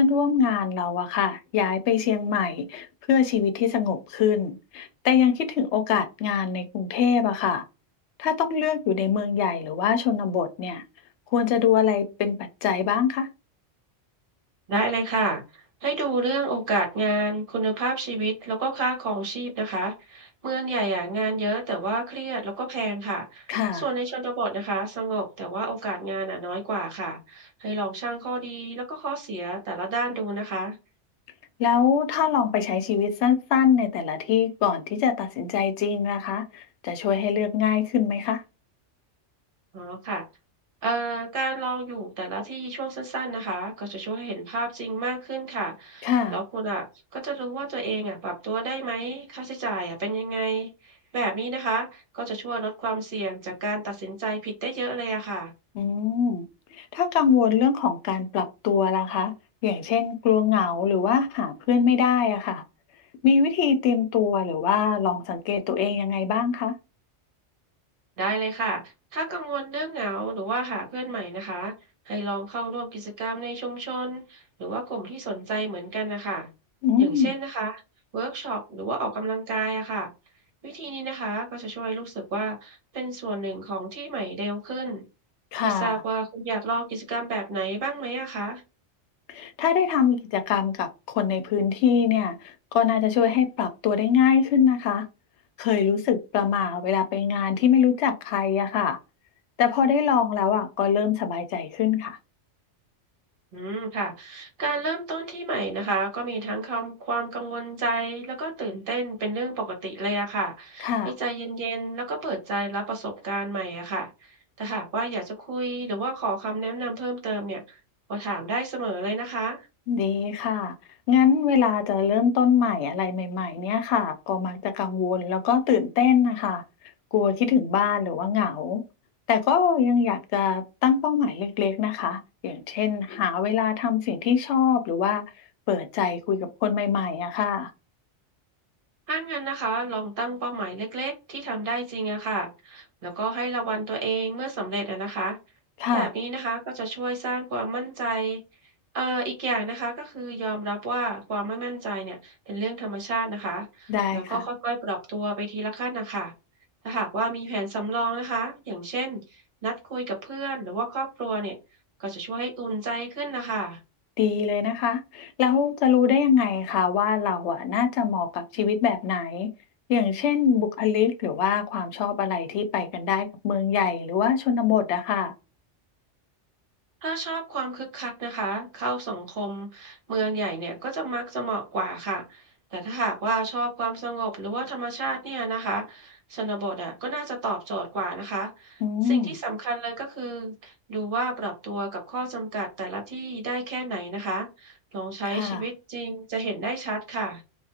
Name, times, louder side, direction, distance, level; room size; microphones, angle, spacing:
voice 1, 0.0-7.6 8.2-10.8 11.3-13.3 23.5-23.9 31.6-38.4 46.0-46.4 55.8-56.4 56.8-59.3 59.6-62.6 63.2-66.7 76.8-77.3 85.5-85.9 89.3-95.1 95.6-99.0 99.6-102.2 110.8-111.1 119.9-120.7 121.1-126.6 127.1-128.8 129.3-135.2 135.7-137.7 145.8-146.1 153.9-154.5 164.2-169.5 169.9-175.3 188.8-189.4 195.3-195.6, left 7 dB, 75° left, 0.9 m, -23 dB
voice 2, 14.7-15.4 15.8-30.8 39.7-40.2 40.8-46.8 47.1-55.5 68.2-71.7 72.1-76.5 77.0-77.8 78.1-80.1 80.6-85.1 85.6-88.6 103.5-117.8 118.1-119.6 139.1-145.4 145.9-148.4 148.9-156.3 156.8-161.5 162.0-163.8 177.0-182.4 182.7-197.4, right 3 dB, 50° right, 1.1 m, -30 dB
2.4 x 2.4 x 2.7 m
omnidirectional pair, 1.2 m